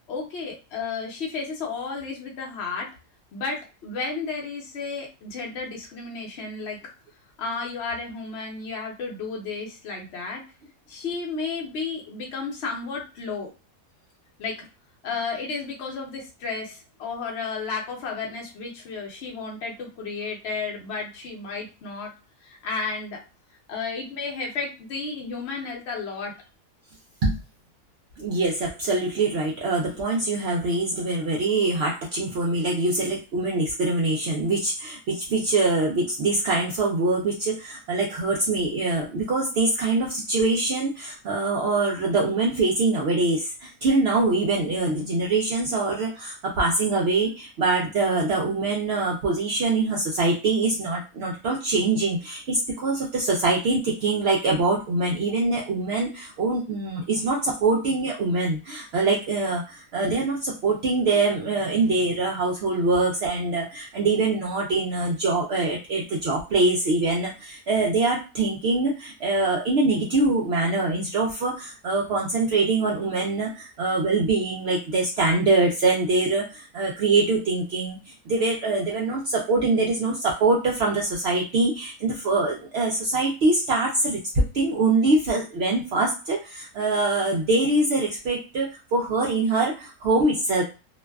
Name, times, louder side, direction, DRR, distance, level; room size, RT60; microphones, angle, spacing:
voice 1, 0.1-2.9 3.3-6.9 7.4-10.4 10.9-13.5 14.4-14.6 15.0-22.1 22.4-23.2 23.7-26.3, left 4 dB, 55° left, 0 dB, 0.8 m, -32 dB
voice 2, 28.2-84.2 84.5-90.6, right 3 dB, 75° right, -2 dB, 0.5 m, -24 dB
2.6 x 2.2 x 2.2 m, 0.31 s
omnidirectional pair, 1.6 m